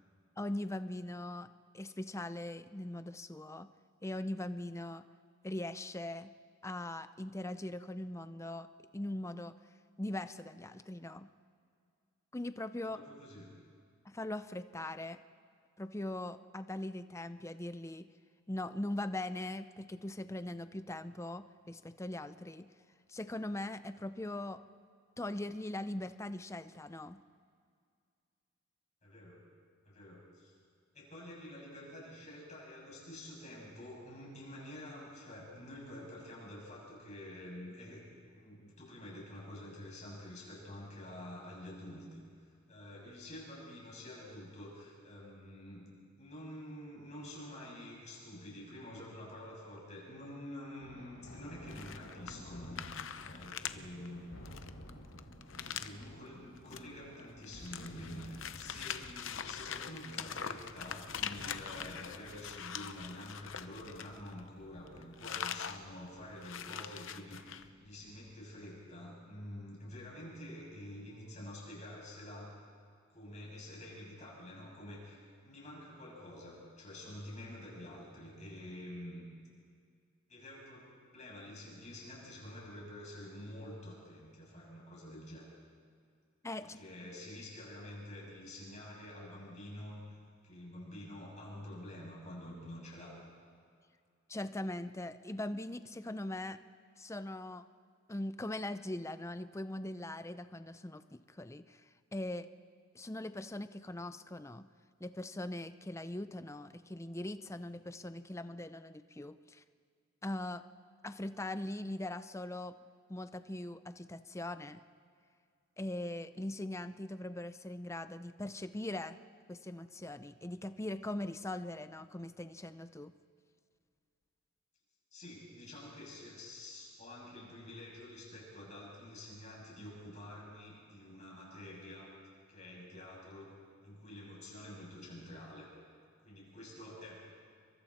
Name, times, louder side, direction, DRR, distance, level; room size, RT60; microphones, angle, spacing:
voice 1, 0.4-1.5 1.7-3.7 4.0-5.0 5.4-6.3 6.6-8.7 8.9-9.5 10.0-11.3 12.3-13.0 14.1-15.2 15.8-18.1 18.5-22.7 23.1-24.6 25.2-27.2 86.4-86.8 94.3-96.6 97.0-97.7 98.1-101.8 102.1-102.5 102.9-104.7 105.0-109.6 110.2-110.6 111.0-112.8 113.1-114.8 115.8-119.2 119.5-123.1, left 1 dB, 15° left, 11 dB, 0.6 m, -41 dB
voice 2, 12.9-13.6 29.0-29.4 29.9-30.5 30.9-38.0 38.3-45.9 46.2-54.5 55.6-72.5 73.1-79.2 80.3-85.6 86.6-90.0 90.4-93.2 125.1-132.2 132.5-133.5 133.8-135.7 136.2-137.2, left 1 dB, 35° left, -4 dB, 7.4 m, -48 dB
Thunder, 50.8-68.5, equal, 90° left, 4.0 m, -54 dB
sound 1, 51.7-52.5 52.7-53.7 54.0-54.1 54.5-56.0 56.6-56.8 57.1-64.6 64.9-65.8 66.1-66.2 66.4-67.6, left 8 dB, 65° left, 0.8 m, -43 dB
30.0 x 23.0 x 4.3 m, 2.2 s
head